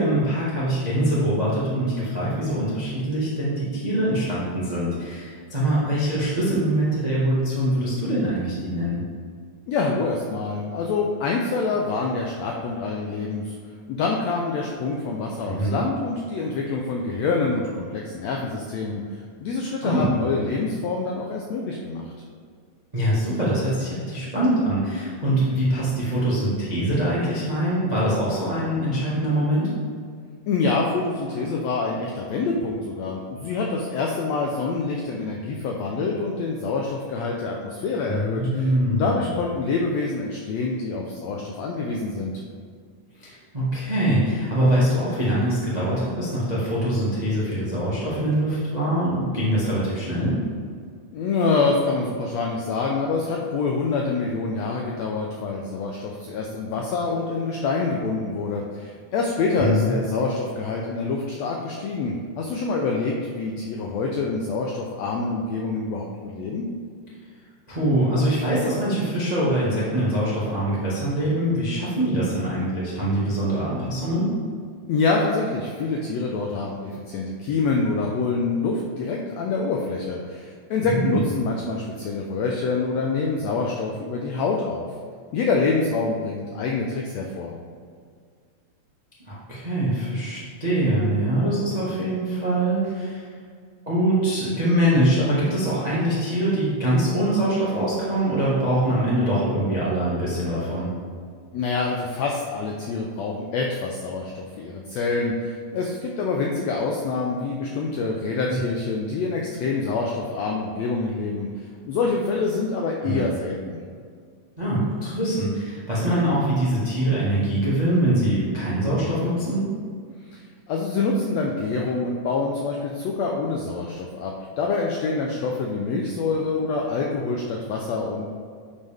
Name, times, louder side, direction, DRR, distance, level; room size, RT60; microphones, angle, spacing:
voice 1, 0.0-9.0 15.4-15.8 19.8-20.2 22.9-29.7 38.0-39.3 43.2-50.4 59.5-59.9 67.7-74.3 80.8-81.2 89.2-93.3 93.9-100.9 108.5-108.6 113.0-113.2 114.6-119.7, right 1 dB, 40° right, -8 dB, 0.5 m, -23 dB
voice 2, 9.7-13.5 13.9-22.1 30.5-42.3 51.1-66.7 74.9-84.9 85.3-87.5 101.5-111.5 111.8-113.8 120.3-120.4 120.7-128.2, left 4 dB, 85° left, 0 dB, 1.5 m, -26 dB
9.4 x 5.4 x 3.5 m, 2.1 s
omnidirectional pair, 3.8 m